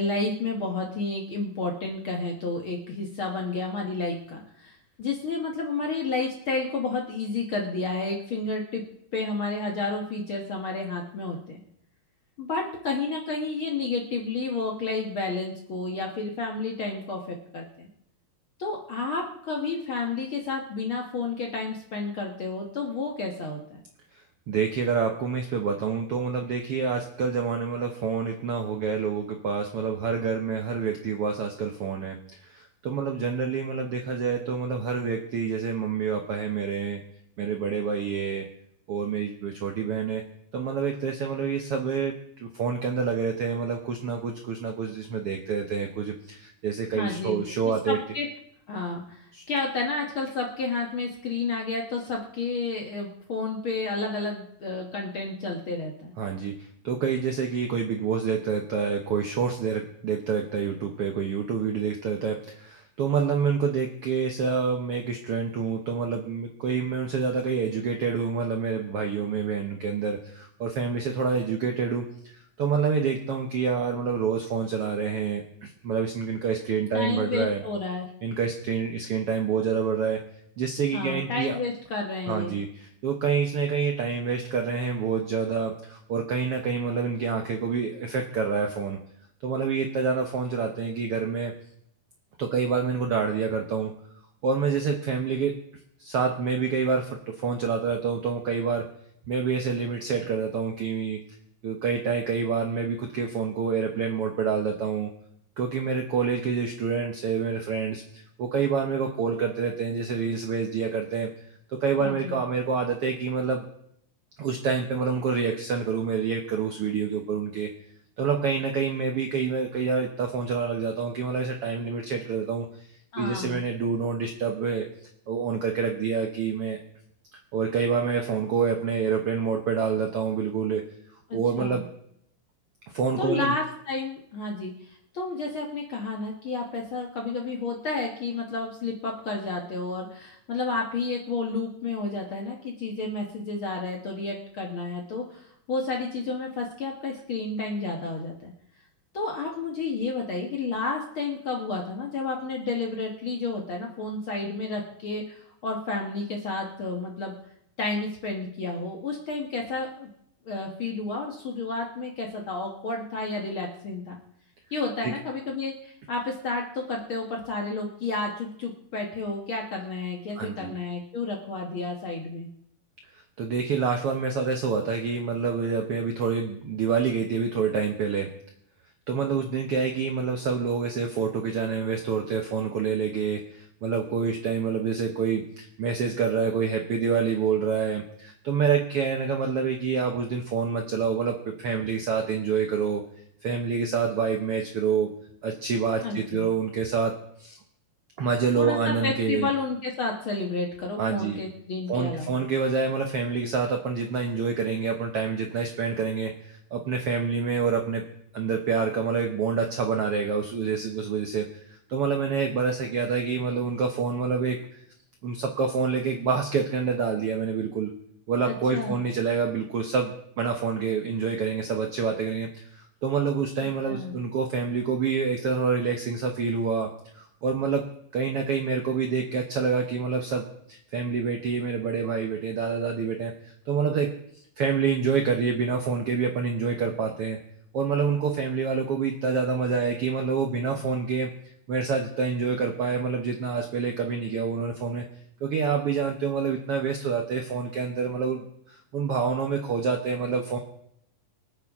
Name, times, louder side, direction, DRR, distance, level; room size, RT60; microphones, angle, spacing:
voice 1, 0.0-8.8 9.1-11.6 12.4-17.9 18.6-23.8 46.9-47.4 47.9-48.3 48.7-56.1 76.9-78.1 80.9-82.6 112.0-112.4 123.1-123.6 131.3-131.8 133.2-148.5 149.1-157.3 157.8-160.1 160.4-164.2 164.7-172.5 196.0-196.4 198.6-202.4 218.4-219.0 223.9-224.1, left 3 dB, 50° left, 0 dB, 1.6 m, -31 dB
voice 2, 24.5-37.0 37.4-38.5 38.9-40.2 40.5-48.0 49.3-49.4 56.2-56.5 56.8-77.6 78.2-80.2 80.6-81.6 82.3-89.0 89.4-91.5 92.4-93.9 94.4-95.5 96.0-98.9 99.3-101.2 101.6-105.1 105.6-111.3 111.8-113.7 114.4-117.7 118.2-122.7 123.2-124.8 125.3-126.8 127.5-130.8 131.3-131.9 132.9-133.5 165.0-165.1 170.4-170.8 173.4-178.3 179.1-193.0 193.4-195.1 195.4-197.6 198.2-199.5 201.0-201.4 201.9-208.0 208.3-214.8 215.2-217.9 218.3-226.9 227.1-227.8 228.1-234.1 234.6-237.4 237.7-241.3 241.7-245.0 245.4-250.6, right 6 dB, 70° right, 3 dB, 1.4 m, -27 dB
25.0 x 8.9 x 3.6 m, 0.72 s
omnidirectional pair, 3.9 m